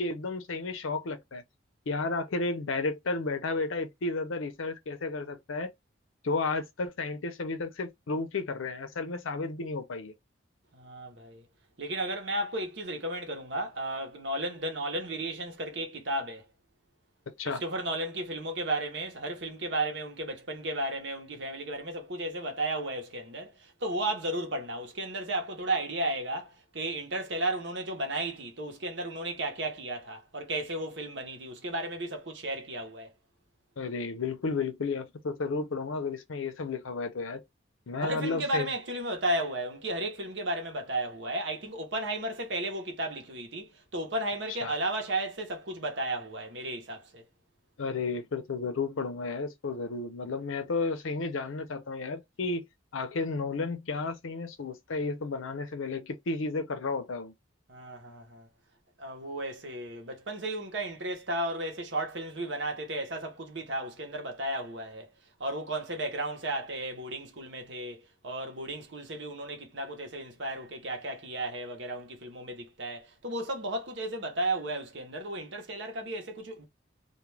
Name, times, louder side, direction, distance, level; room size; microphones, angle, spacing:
voice 1, 0.0-1.4 1.9-5.7 6.2-10.1 17.4-17.6 33.8-37.4 37.9-38.7 44.6-44.7 47.8-52.6 52.9-57.3, left 3 dB, 85° left, 0.6 m, -32 dB
voice 2, 10.7-11.4 11.8-16.5 17.5-33.1 38.0-47.2 57.7-58.5 59.0-65.1 65.4-76.7, right 1 dB, 60° right, 0.9 m, -34 dB
2.4 x 2.2 x 3.2 m
head